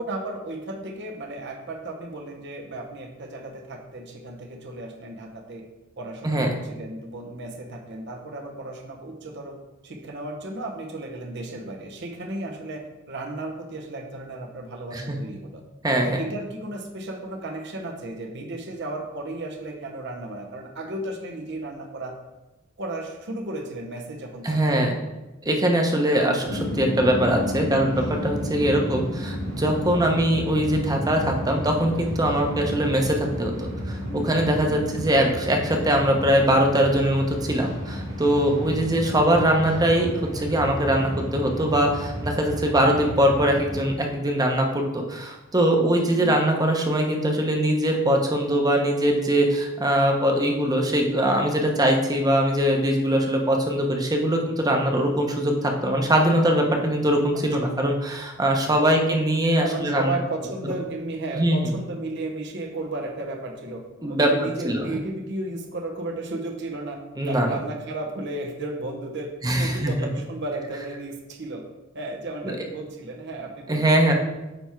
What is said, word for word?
আবার ঐখান থেকে মানে একবার তো আপনি বললেন যে আপনি একটা জায়গাতে থাকতেন, সেখান থেকে চলে আসলেন ঢাকাতে পড়াশোনা হ্যাঁ। করছিলেন, ব মেসে থাকলেন। তারপরে আবার পড়াশোনা উচ্চতর শিক্ষা নেওয়ার জন্য আপনি চলে গেলেন দেশের বাইরে। সেখানেই আসলে রান্নার প্রতি আসলে এক ধরনের আপনার ভালোবাসা তৈরি হলো। হ্যাঁ, তো হ্যাঁ। এটার কি কোনো স্পেশাল কোনো কানেকশন আছে যে বিদেশে যাওয়ার পরেই আসলে কেন রান্না বাড়া? কারণ আগেও তো আসলে নিজেই রান্না করা করা শুরু করেছিলেন মেসে যখন ছিলেন। হ্যাঁ, এখানে আসলে আস সত্যি একটা ব্যাপার আছে। কারণ ব্যাপারটা হচ্ছে এরকম, যখন আমি ওই যে ঢাকায় থাকতাম, তখন কিন্তু আমাকে আসলে মেসে থাকতে হতো। ওখানে দেখা যাচ্ছে যে এক একসাথে আমরা প্রায় বারো তেরো জনের মতো ছিলাম। তো ওই যে, যে সবার রান্নাটাই হচ্ছে গিয়ে আমাকে রান্না করতে হতো, বা দেখা যাচ্ছে বারো দিন পর, পর একেকজন একেকদিন রান্না পড়তো। তো ওই যে, যে রান্না করার সময় কিন্তু আসলে নিজের পছন্দ বা নিজের যে আ প ইগুলো সেই আ আমি যেটা চাইছি বা আমি যে ডিশগুলো আসলে পছন্দ করি সেগুলো কিন্তু রান্নার ওরকম সুযোগ থাকতো না। মানে স্বাধীনতার ব্যাপারটা কিন্তু ওরকম ছিল না। কারণ আ সবাইকে নিয়ে কারণ আসলে রান্না সবার করতে পছন্দ হতো। এমনি হ্যাঁ, হুম, হুম। পছন্দ মিলিয়ে মিশিয়ে করবার একটা ব্যাপার ছিল। ওখানে ব্যাপার নিজের ছিল, হ্যাঁ। ক্রিয়েটিভিটিও ইউস করার খুব একটা সুযোগ ছিল না। না, কারণ না। রান্না খারাপ হলে একজন বন্ধুদের প্রতিপতন শুনবার একটা ধরনের রিস্ক ছিল। হ্যাঁ, যেমনটা আপনি বলছিলেন। হ্যাঁ, আপনি বলুন। হ্যাঁ, হ্যাঁ।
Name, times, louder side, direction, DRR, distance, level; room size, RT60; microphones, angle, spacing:
voice 1, 0.0-5.6 6.0-9.6 9.8-15.6 16.0-22.1 22.8-24.8 28.5-28.8 34.6-34.9 46.2-46.4 57.3-57.4 58.7-58.8 59.6-63.8 64.1-67.0 67.3-69.3 69.6-71.6 71.9-73.9, right 2 dB, 55° right, 3 dB, 0.9 m, -34 dB
voice 2, 6.2-6.5 14.9-15.1 15.8-16.2 24.4-25.0 25.4-40.1 40.3-60.2 60.6-60.7 61.3-61.7 64.0-64.3 64.6-65.0 67.2-67.6 69.4-69.9 72.4-72.6 73.7-74.1, right 1 dB, 20° right, 2 dB, 0.9 m, -22 dB
sound 1, 26.4-43.8, equal, 90° right, 2.4 m, -32 dB
9.1 x 3.5 x 4.5 m, 1.0 s
head